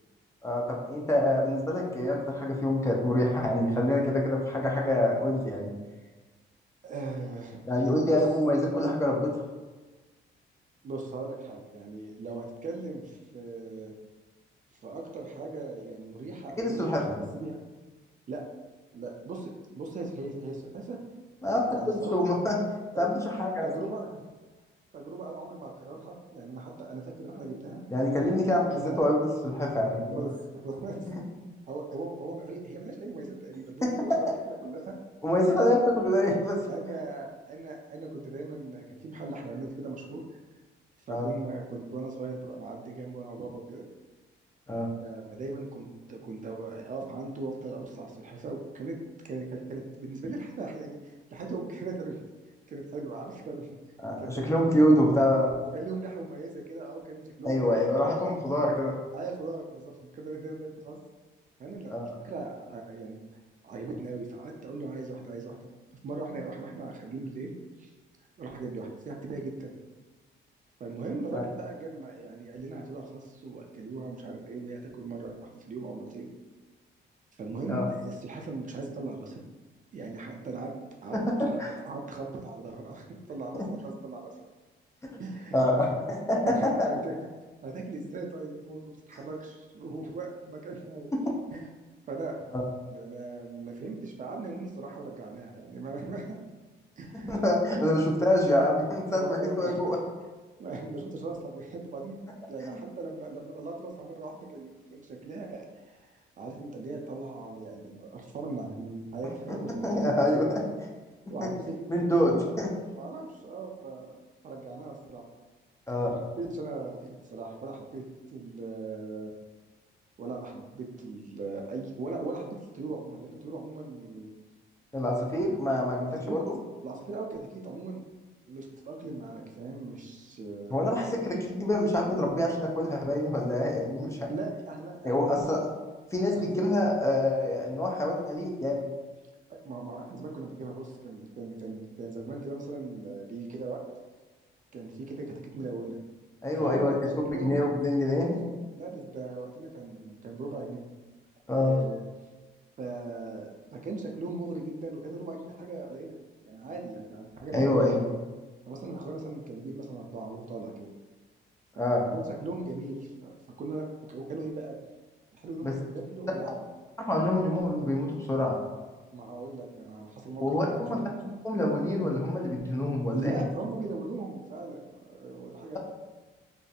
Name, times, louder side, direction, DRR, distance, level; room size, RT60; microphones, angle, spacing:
voice 1, 0.4-5.7 7.7-9.3 16.6-17.2 21.4-22.6 23.0-23.7 27.9-28.7 29.0-30.2 33.8-34.2 35.2-36.6 41.1-41.3 44.7-44.9 54.0-55.5 57.4-58.9 61.9-62.2 71.3-71.4 77.7-77.8 81.1-81.8 85.1-85.2 85.5-86.9 92.5-92.6 97.1-100.0 102.6-102.8 109.8-110.6 111.4-111.5 111.9-112.7 115.9-116.1 124.9-126.6 130.7-134.3 135.0-135.6 136.1-138.8 146.4-146.9 147.3-148.4 151.5-151.8 157.5-158.0 161.8-162.0 165.6-165.7 167.1-168.5 170.4-171.0 171.4-173.3, left 1 dB, 15° left, -1 dB, 0.5 m, -26 dB
voice 2, 6.8-8.2 10.8-13.9 14.8-17.6 18.3-18.4 18.9-21.0 21.7-22.2 22.9-23.1 23.6-24.2 24.9-27.8 28.7-29.0 30.1-31.1 31.7-35.0 35.5-35.6 36.7-40.4 41.1-43.9 45.0-49.0 49.2-52.2 52.7-53.7 54.2-54.4 55.7-57.8 59.1-61.0 61.6-61.9 62.2-63.2 63.6-65.7 66.0-67.5 67.8-67.9 68.4-69.7 70.8-76.3 77.4-79.4 79.9-80.7 81.0-84.3 85.2-85.9 86.5-87.2 87.6-91.1 91.5-91.7 92.1-92.3 92.9-96.4 97.0-97.3 97.6-97.8 99.1-100.1 100.6-102.2 102.5-110.0 111.3-112.6 113.0-114.1 114.4-115.2 116.1-118.0 118.3-119.3 120.2-124.3 126.0-126.4 126.8-128.0 128.5-130.8 134.3-135.5 136.3-136.7 139.5-143.8 144.7-146.0 146.6-147.7 148.2-150.9 151.5-152.0 152.8-156.2 156.4-158.1 158.7-160.9 161.8-161.9 162.1-164.8 165.3-166.6 169.1-171.1 173.1-175.8, right 3 dB, 40° right, 1 dB, 0.4 m, -39 dB
2.5 x 2.5 x 2.3 m, 1.2 s
cardioid pair, 90°, 20 cm